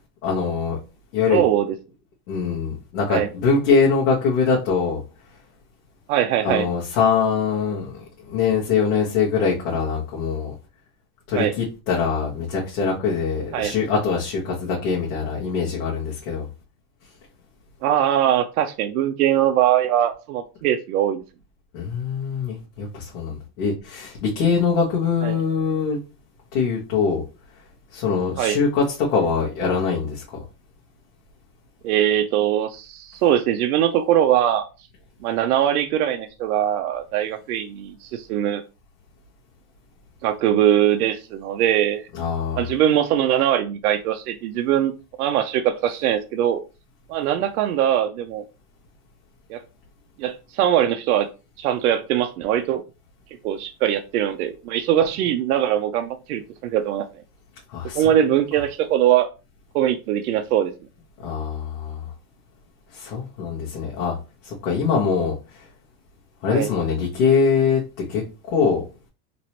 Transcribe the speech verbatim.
あの、いわゆる、そうです。うん、なんかはい。文系の学部だと、はいはいはい。あの、さんねん生、よねん生ぐらいからなんかもう、取はい。り切ったらめちゃくちゃ楽で、はい。しゅ、あとは就活だけみたいなイメージがあるんですけど、ああ、確かに文系の場合は、そのケースが多いですね。うーん、やっぱそうなんだ。え、理系の学はい。部っていうと、その、はい。就活とかはやらないんですか？えーと、そうですね。自分のところは、まあ、なな割ぐらいの人が大学院に進む学部ですので、まあ、あ自分もそのなな割に該当していて、自分はまあ就活はしてないんですけど、まあ、なんだかんだ、でも、や、や、さん割の人はちゃんとやってますね。割と結構しっかりやってるので、まあ、忙しいながらも頑張ってるって感じだと思いますね。あ、あ、そこまで文系そうか。の人ほどはコミットできなそうですね。ああ、そうなんですね。あ、そっか、今もう、あれではい。すもんね、理系って結構、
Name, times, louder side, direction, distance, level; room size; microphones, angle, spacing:
voice 1, 0.2-0.8 1.1-1.4 2.3-5.0 6.4-10.5 11.3-16.4 21.7-26.0 26.5-27.2 27.9-30.4 42.1-42.7 57.7-58.1 61.2-62.0 62.9-64.1 64.4-65.3 66.4-67.8 68.1-68.2 68.5-68.8, left 5 dB, 65° left, 1.2 m, -23 dB
voice 2, 1.3-1.7 3.1-3.3 6.1-6.7 11.3-11.5 13.5-13.7 17.8-21.2 25.2-25.4 28.4-28.6 31.8-34.7 35.2-38.6 40.2-42.1 42.6-44.9 45.2-46.6 47.1-48.4 49.5-49.6 50.2-51.3 51.6-52.8 53.4-57.1 57.9-59.3 59.7-60.7 66.5-66.7, right 11 dB, 70° right, 0.5 m, -21 dB
3.0 x 2.9 x 2.8 m
supercardioid pair, 155°, 47 cm